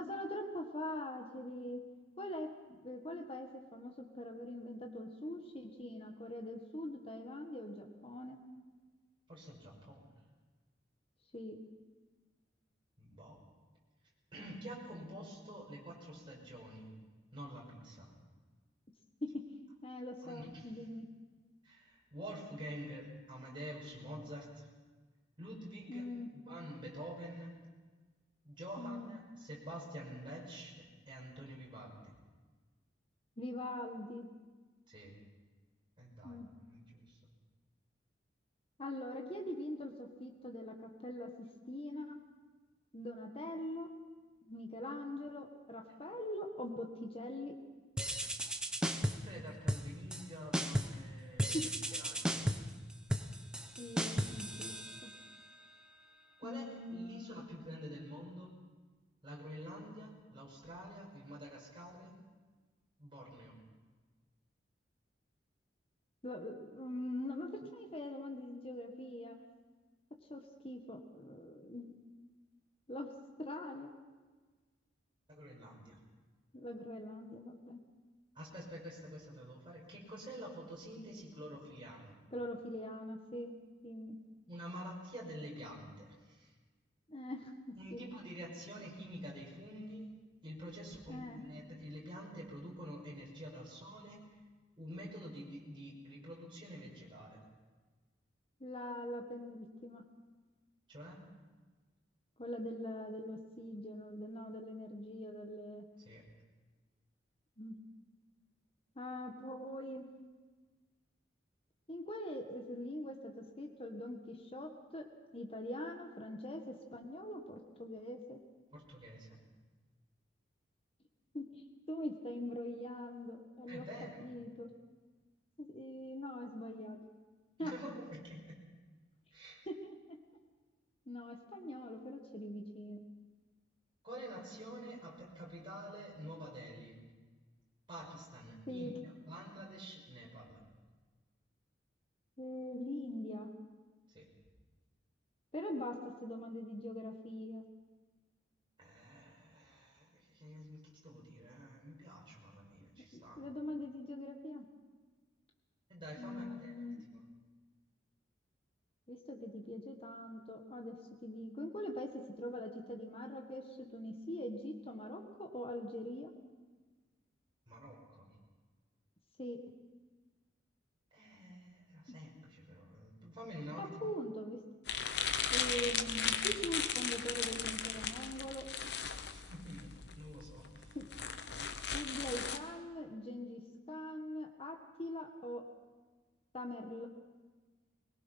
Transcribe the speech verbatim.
Sono troppo facili. Qual è- quale paese è famoso per aver inventato il sushi? Cina, Corea del Sud, Thailandia o Giappone? Forse il Giappone. Sì. Boh. Chi ha composto le quattro stagioni? Non la pizza. Eh, lo so, dimmi. Wolfgang Amadeus Mozart, Ludwig Mm, van Beethoven, Johann mm. Sebastian Bach e Antonio Vivaldi. Vivaldi. Sì, e dai, Mm. è giusto. Allora, chi ha dipinto il soffitto della Cappella Sistina? Donatello, Michelangelo, Raffaello o Botticelli? Tutte le tartarughe ninja, tranne Michelangelo. Sì, giusto. Qual è Mm, l'isola più grande del mondo? La Groenlandia, l'Australia, il Madagascar, Borneo. lo- mm, no, ma perché mi fai le domande di geografia? Faccio schifo. Eh, L'Australia, La Groenlandia. la Groenlandia, vabbè. Aspetta, aspetta, questa, questa te la devo fare. Che cos'è la fotosintesi clorofiliana? Clorofiliana, sì, dimmi. Una malattia delle piante, Eh, un sì, tipo di reazione chimica dei funghi, il processo con eh. cui le, le piante producono energia dal sole, un metodo di, di- di riproduzione vegetale. La, la penultima, Cioè? quella del- dell'ossigeno, del- no, dell'energia, delle... Sì. Mm. Ah, poi, in quale eh, lingua è stato scritto il Don Quixote? Italiano, francese, spagnolo, portoghese? Portoghese. Tu mi stai imbrogliando, e È l'ho vero. capito. Sì, no, è sbagliato. No, perché? No, è spagnolo, però c'eri vicino. Quale nazione ha per capitale Nuova Delhi? Pakistan, Sì, India, Bangladesh, Nepal. eh, l'India. Sì. Però basta queste domande di geografia. Eh, che, che ti devo dire? eh, Mi piacciono alla fine, ci Le stanno. domande di geografia? E dai, fammela te Mm, l'ultima. visto che ti piace tanto, adesso ti dico, in quale paese si trova la città di Marrakech, Tunisia, Egitto, Marocco o Algeria? Marocco. Sì, Eh, era semplice però. Fammene un'altra. appunto, visto. Ehm, chi fu il fondatore dell'impero mongolo? Non lo so. Kublai Khan, Gengis Khan, Attila o Tamerl?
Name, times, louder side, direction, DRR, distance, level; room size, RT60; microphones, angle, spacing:
voice 1, 0.0-1.8 2.2-2.5 2.8-8.4 11.3-11.6 19.2-19.4 19.8-21.1 25.9-26.3 28.8-29.2 33.4-34.3 36.2-36.5 38.8-42.2 42.9-43.9 44.4-47.6 51.5-51.7 53.8-54.7 55.0-55.1 56.4-57.4 66.2-69.4 70.3-71.9 72.9-73.1 73.4-73.9 76.5-77.8 82.3-83.6 83.8-84.2 87.1-87.5 87.9-88.0 91.1-91.4 98.6-100.0 102.4-105.9 107.6-107.8 108.9-110.1 111.9-115.1 115.3-118.4 121.3-121.6 121.9-124.7 125.6-127.0 127.6-127.7 129.7-130.2 131.1-133.0 138.7-138.9 142.4-143.5 145.5-147.6 153.1-154.6 156.2-157.0 159.1-166.3 169.4-169.6 173.8-174.6 175.5-178.7 180.9-181.1 181.9-183.6 183.9-185.6 186.5-187.1, left 1 dB, 30° left, 3 dB, 1.6 m, -43 dB
voice 2, 9.3-10.0 13.0-13.4 14.3-16.9 17.3-18.1 20.2-20.7 21.6-24.7 25.4-26.1 26.5-27.6 28.4-30.7 31.1-32.1 34.9-35.1 36.0-36.4 36.7-37.2 49.1-52.5 56.4-58.5 59.2-62.2 63.0-63.5 75.3-76.0 78.3-82.2 84.5-86.5 87.7-90.1 90.4-94.2 94.8-97.4 100.9-101.2 106.1-106.2 118.7-119.4 123.7-124.3 127.6-128.6 129.3-129.6 134.0-137.0 137.9-140.6 144.1-144.3 148.8-153.5 155.9-157.2 167.7-168.3 171.1-173.9 179.3-181.0, equal, 25° right, -2 dB, 5.8 m, -48 dB
sound 1, 48.0-49.3 49.7-50.2 50.5-51.0 51.4-55.4, equal, 5° right, 1.0 m, -36 dB
sound 2, 174.9-182.6, left 7 dB, 60° left, 1.0 m, -37 dB
22.5 x 20.5 x 5.8 m, 1.3 s
head